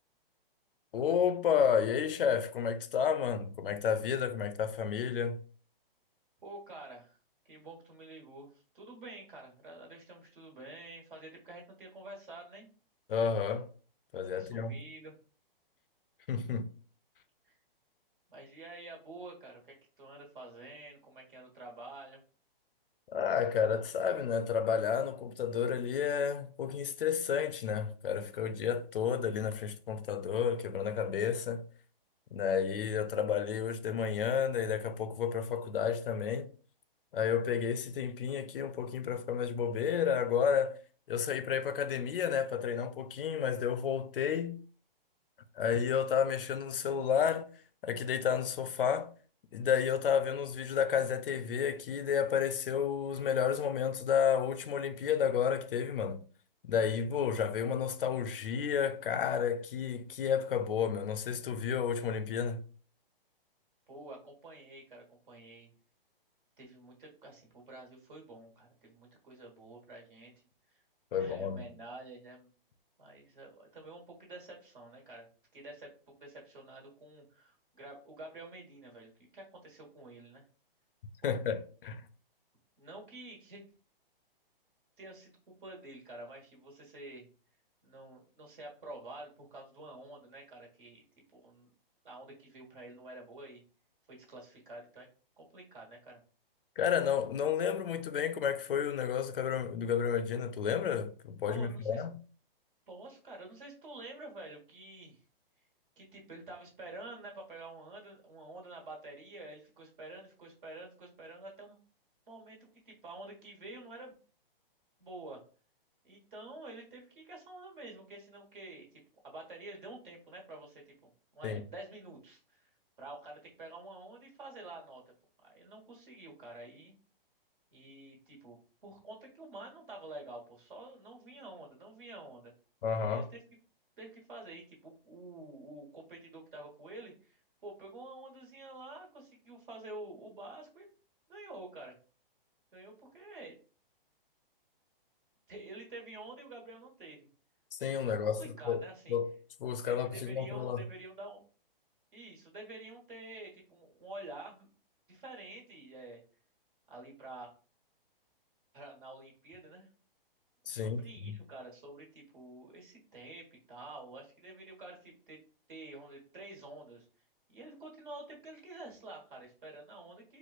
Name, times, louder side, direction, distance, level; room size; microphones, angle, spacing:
voice 1, 0.9-5.4 13.1-13.7 14.1-14.8 16.3-16.7 23.1-31.6 32.3-36.5 37.1-40.8 41.1-44.6 45.6-47.5 47.8-49.1 49.5-56.2 56.6-62.6 71.1-71.7 81.2-82.0 96.8-102.1 121.4-121.6 132.8-133.3 147.7-148.8 149.1-149.3 149.6-150.8 160.7-161.4, left 7 dB, 70° left, 0.5 m, -31 dB
voice 2, 6.4-7.2 7.5-12.7 14.3-15.1 17.4-17.5 18.3-22.2 63.9-65.7 66.6-70.3 70.7-70.8 71.1-72.5 73.0-75.3 75.5-80.4 81.2-81.4 82.8-83.7 85.0-87.3 87.8-91.0 91.3-91.7 92.0-93.6 94.1-95.1 95.4-96.2 101.4-102.0 102.9-105.2 106.0-111.8 112.3-112.6 112.8-114.1 115.0-115.4 116.0-118.9 119.2-122.7 123.0-125.0 125.5-126.9 127.7-128.6 128.8-132.5 133.0-133.4 134.0-140.8 141.3-142.0 142.7-143.5 145.5-147.3 148.0-149.2 149.9-151.4 152.1-154.7 155.1-156.2 156.9-157.5 158.7-159.9 160.6-165.4 165.7-167.1 167.5-170.4, right 2 dB, 60° right, 1.6 m, -49 dB
4.4 x 2.4 x 2.4 m
hypercardioid pair, 165°, 29 cm